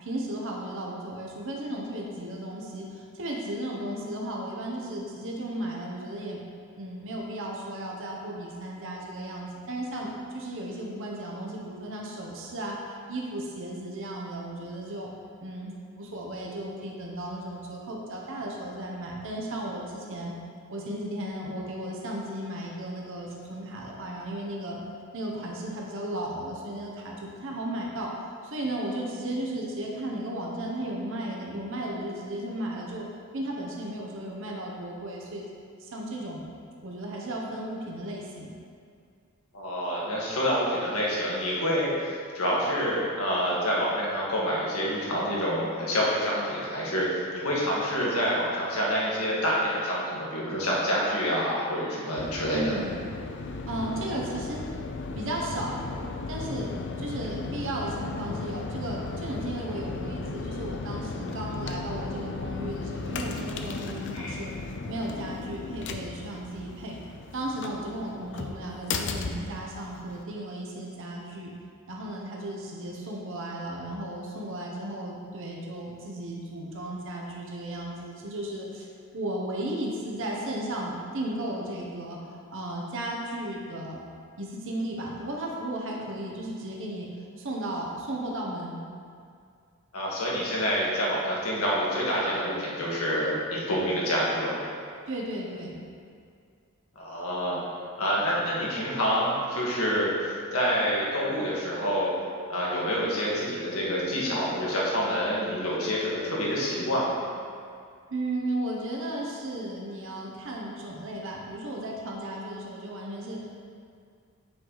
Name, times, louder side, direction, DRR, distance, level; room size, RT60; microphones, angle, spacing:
voice 1, 0.0-6.4 6.8-15.1 15.4-20.3 20.7-24.8 25.1-28.1 28.4-33.0 33.3-35.5 35.8-36.5 36.8-38.5 52.5-53.0 53.4-54.6 55.1-55.7 56.3-56.7 57.0-67.0 67.3-71.5 71.9-78.9 79.1-84.0 84.4-87.1 87.4-88.8 95.1-95.8 108.1-113.5, right 1 dB, 60° right, -2 dB, 0.9 m, -35 dB
voice 2, 39.5-52.8 64.1-64.4 89.9-94.6 97.0-97.6 98.0-102.1 102.5-107.2, equal, 80° left, -5 dB, 1.7 m, -27 dB
sound 1, 52.2-70.2, left 3 dB, 55° left, 0.5 m, -36 dB
7.4 x 4.7 x 4.0 m, 2.3 s
head